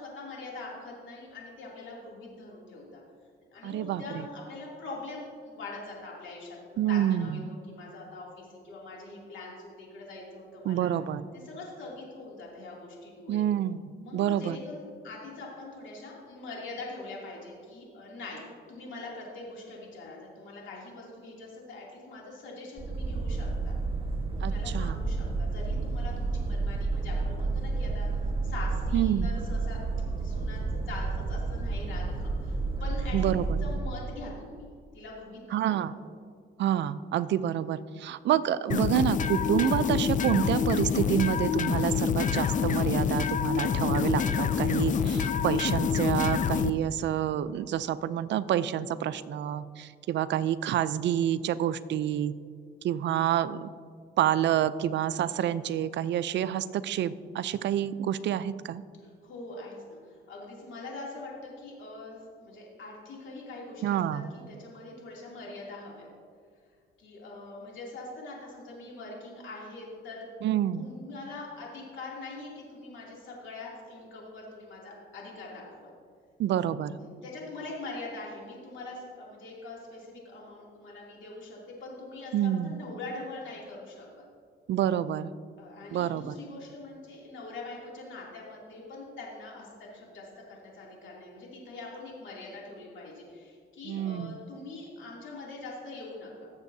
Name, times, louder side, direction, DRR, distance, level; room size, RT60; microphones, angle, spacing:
voice 1, 0.0-3.0 3.5-10.9 11.3-13.4 14.0-18.4 18.7-23.8 24.3-29.8 30.1-33.3 33.6-34.7 34.9-35.9 59.0-66.1 67.0-70.3 70.8-75.9 77.0-84.2 85.6-96.5, left 2 dB, 75° left, -4 dB, 2.8 m, -43 dB
voice 2, 3.6-4.2 6.8-7.4 10.7-11.3 13.3-14.6 24.4-25.0 28.9-29.3 33.1-33.6 35.5-36.0 36.6-52.3 52.8-53.7 54.2-58.8 63.8-64.3 70.4-70.9 76.4-77.0 82.3-82.8 84.7-85.3 85.9-86.4 93.9-94.4, right 11 dB, 65° right, 14 dB, 0.4 m, -28 dB
Boat Water vehicle, 22.8-33.8, right 3 dB, 25° right, 1.3 m, -30 dB
sound 1, 38.7-46.7, left 7 dB, 40° left, 0.4 m, -27 dB
17.5 x 7.1 x 2.7 m, 2.1 s
cardioid pair, 90°, 20 cm